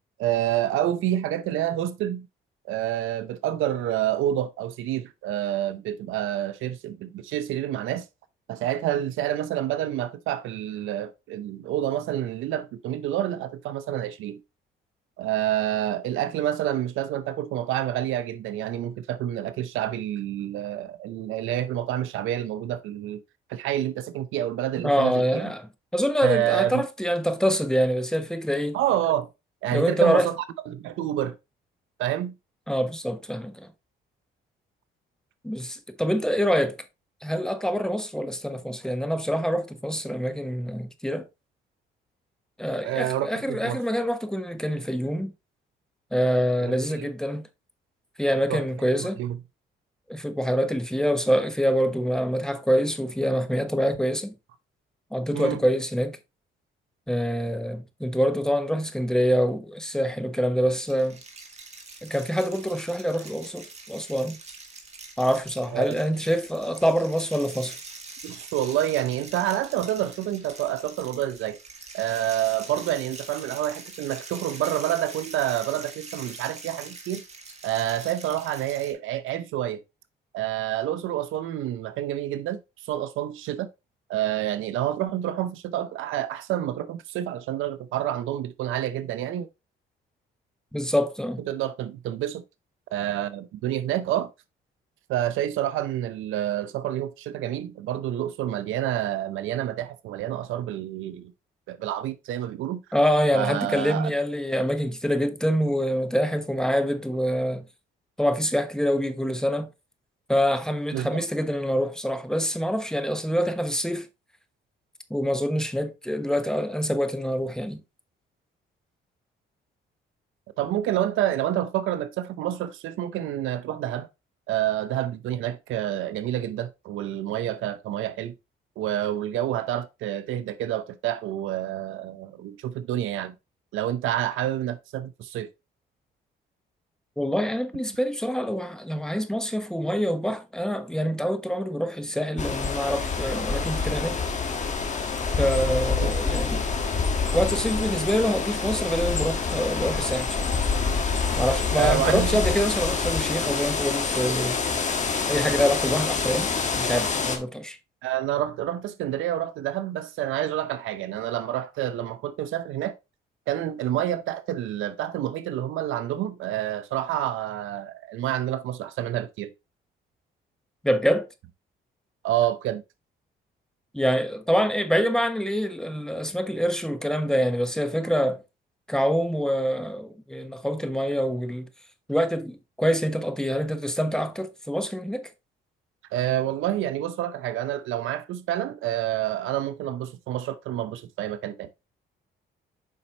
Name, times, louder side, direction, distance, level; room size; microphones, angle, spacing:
voice 1, 0.2-2.3 2.7-8.0 8.5-14.4 15.2-23.2 23.5-25.5 26.2-26.8 28.7-29.3 29.6-30.4 30.7-31.4 32.0-32.3 42.8-43.8 46.6-47.1 48.5-48.6 49.0-49.4 55.3-55.6 65.7-66.0 68.2-71.6 71.9-77.2 77.6-79.8 80.3-83.7 84.1-89.5 91.5-92.4 92.9-94.3 95.1-101.3 101.7-102.8 103.3-104.1 110.9-111.2 120.6-124.1 124.5-128.3 128.8-133.3 133.7-135.5 146.0-146.1 151.8-152.4 158.0-162.9 163.5-169.5 172.2-172.8 186.1-191.7, right 12 dB, 85° right, 0.7 m, -28 dB
voice 2, 24.8-28.8 29.7-30.3 32.7-33.7 35.4-36.8 37.2-41.3 42.6-45.3 46.1-47.5 48.2-49.2 50.1-54.4 55.1-56.2 57.1-61.2 62.0-64.4 65.2-67.8 90.7-91.4 102.9-107.7 108.2-109.7 110.3-114.1 115.1-117.8 137.2-144.2 145.4-146.7 147.3-150.5 151.4-154.6 155.3-156.5 156.7-157.8 170.8-171.3 173.9-178.4 178.9-181.7 182.1-185.3, equal, 5° left, 1.1 m, -25 dB
sound 1, 60.8-78.9, right 3 dB, 35° right, 2.0 m, -44 dB
sound 2, 142.4-157.4, left 5 dB, 35° left, 1.4 m, -27 dB
7.6 x 5.3 x 2.9 m
cardioid pair, 90°, 20 cm